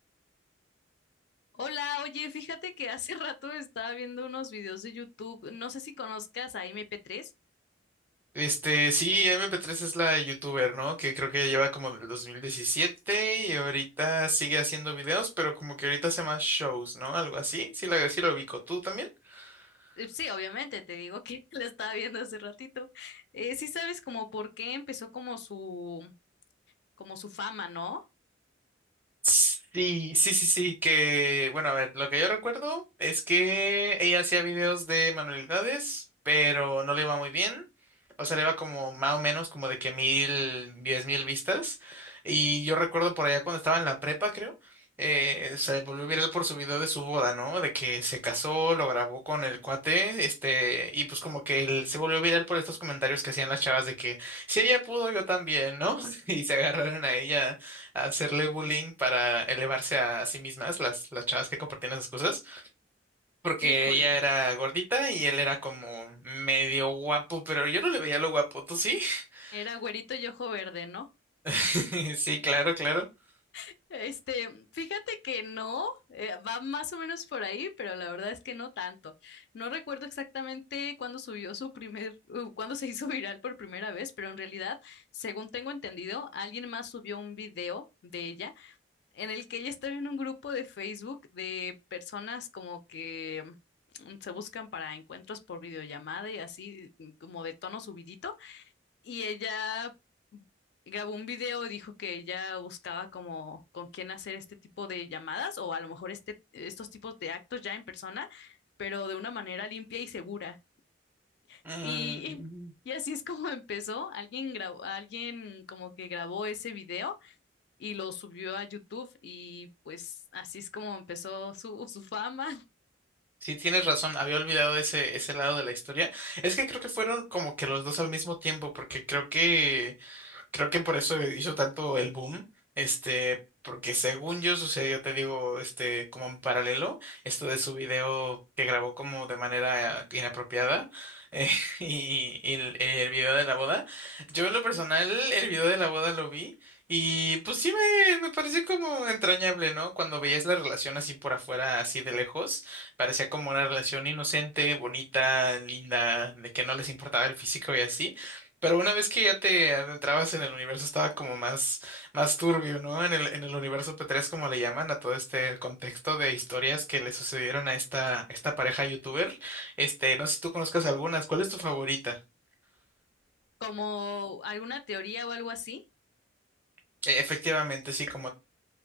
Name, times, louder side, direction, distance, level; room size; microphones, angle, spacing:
voice 1, 1.5-7.3 20.0-26.1 27.0-28.0 63.6-64.1 69.5-71.1 73.5-88.8 89.1-93.5 94.0-98.6 99.0-99.9 100.3-100.4 100.9-104.4 104.8-110.6 111.5-112.4 112.9-117.3 117.8-122.6 173.6-175.8, left 6 dB, 60° left, 0.3 m, -37 dB
voice 2, 8.3-19.7 29.2-37.6 38.2-44.5 45.0-62.6 63.4-69.7 71.5-73.1 111.6-112.7 123.4-132.4 132.8-133.4 133.6-172.2 177.0-178.3, right 1 dB, 10° right, 0.5 m, -29 dB
2.4 x 2.2 x 2.5 m
head